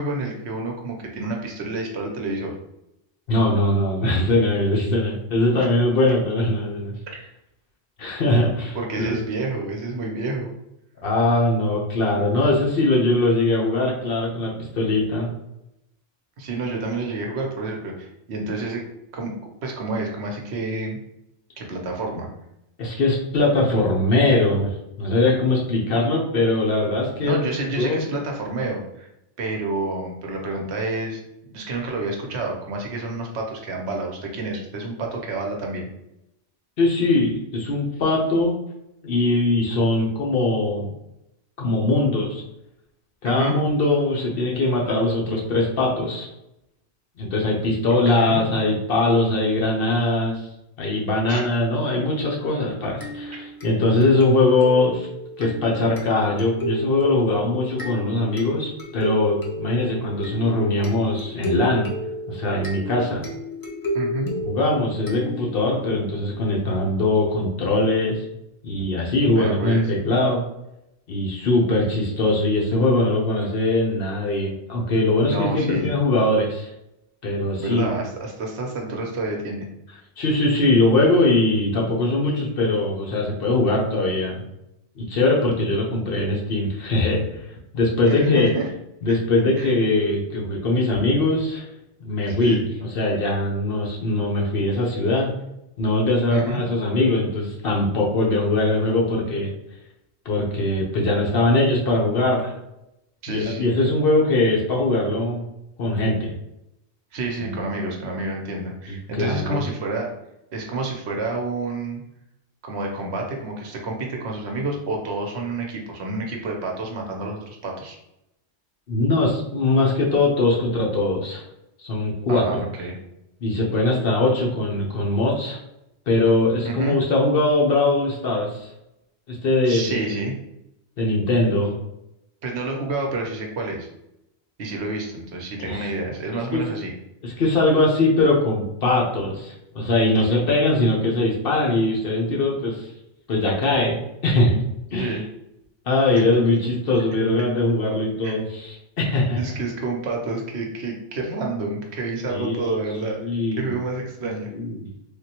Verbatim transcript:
en el que uno como que tiene una pistola y le dispara al televisor. No, no, no, ese no es, ese no es. Ese también es bueno, pero no, ese no es. Porque ese es viejo, ese es muy viejo. Ah, no, claro, no, ese sí lo, yo lo llegué a jugar, claro, con la pistolita. Sí, no, yo también lo llegué a jugar por él, pero... Y entonces, ese, ¿cómo- pues, ¿cómo es? ¿Cómo así que, qué plataforma? Es que es plataformero, no sabría cómo explicarlo, pero la verdad es No, que yo sé, yo sé que es tú, plataformeo, pero, pero la pregunta es, es que nunca lo había escuchado. ¿Cómo así que son unos patos que dan bala? ¿Usted quién es? ¿Usted es un pato que da bala también? sí, sí, es un pato y, y son como, como mundos. Cada Ujú. mundo usted tiene que matar a los otros tres patos. Entonces hay Ok. pistolas, hay palos, hay granadas, hay bananas, ¿no? Hay muchas cosas, parce. Y entonces es un juego que es para echar caja. Yo, yo ese juego lo jugaba mucho con unos amigos, pero imagínense cuando eso nos reuníamos en LAN, o sea, en mi casa. Ujú. Jugábamos, es de computador, pero entonces conectando controles y así, Vea jugando con el pues. teclado. Y súper chistoso. Y este juego no lo conoce nadie. Aunque lo bueno es que No, siempre sí, tiene jugadores. Pero sí, ¿verdad? Hasta, hasta estas alturas todavía tiene. sí, sí, sí, yo juego y tampoco son muchos, pero, o sea, se puede jugar todavía. Y chévere porque yo lo compré en Steam. Después de que, después de que, que jugué con mis amigos, me fui. Sí. O sea, ya no, no me fui de esa ciudad. No volví a saber nada de Ujú. esos amigos. Entonces tampoco volví a jugar el juego porque, porque pues ya no estaban ellos para jugar. Y, Sí, y sí. ese es un juego que es para jugarlo con gente. Sí, sí, con amigos, con amigos, entiendo. Y Entonces es como si claro. fuera, es como si fuera un, como de combate, como que usted compite con sus amigos, o todos son un equipo, son un equipo de patos matando a los otros patos. No, es más que todo todos contra todos. Son Ah, cuatro. ok. Y se pueden hasta ocho con, con mods. Pero es como Ujú. usted ha jugado Brawl Stars. Este Sí, de, sí. de Nintendo. Pues no lo he jugado, pero sí sé cuál es. Y sí lo he visto, entonces sí tengo una Es, idea. Es, es es más o que menos es, así. es que es algo así, pero con patos. O sea, y no se pegan, sino que se disparan. Y usted en tiro, pues, pues ya cae. Sí. Ay, es muy chistoso. Me dieron ganas de jugarlo y todo. Es que es con patos, qué, qué, qué random, qué bizarro todo, Sí, de verdad. Qué juego sí, más extraño. sí.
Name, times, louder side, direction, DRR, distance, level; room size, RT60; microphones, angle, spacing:
voice 1, 0.0-2.5 7.1-7.2 8.7-10.5 16.4-18.8 19.1-19.4 19.6-21.0 21.6-22.3 27.2-29.1 29.4-31.2 31.5-35.9 43.2-43.6 47.9-48.5 51.3-51.4 53.3-53.4 63.9-64.4 69.2-69.8 75.2-75.9 77.6-79.7 88.0-88.7 89.6-89.7 92.3-92.6 96.3-96.6 103.2-103.7 107.1-110.1 110.5-112.0 112.6-118.0 122.3-123.0 126.6-127.0 129.7-130.4 132.4-133.9 134.6-136.9 145.0-145.2 146.1-146.3 148.2-148.4 149.4-153.2 153.6-154.5, right 2 dB, 70° right, 1 dB, 0.9 m, -29 dB
voice 2, 3.3-7.0 8.0-9.2 11.0-15.3 22.8-27.4 27.8-28.0 36.8-38.5 39.0-40.9 41.6-42.4 43.2-46.3 47.2-50.4 50.8-55.1 55.4-61.9 62.3-63.2 64.4-68.2 68.6-70.4 71.1-76.7 77.2-77.9 80.2-84.4 85.0-87.2 87.7-88.5 89.0-91.6 92.0-92.6 92.9-95.3 95.8-99.5 100.2-102.5 103.3-105.4 105.8-106.3 107.4-107.6 108.9-109.6 118.9-121.4 121.8-122.6 123.4-125.6 126.1-128.7 129.3-130.2 131.0-131.8 135.7-135.9 136.5-136.6 137.2-142.9 143.3-144.0 144.2-144.6 144.9-145.2 145.9-149.4 152.3-152.7 153.2-153.8 154.5-154.9, left 2 dB, 60° left, -2 dB, 0.9 m, -21 dB
sound 1, 53.0-65.8, equal, 35° left, 0.3 m, -32 dB
3.4 x 2.2 x 2.8 m, 0.85 s
omnidirectional pair, 1.2 m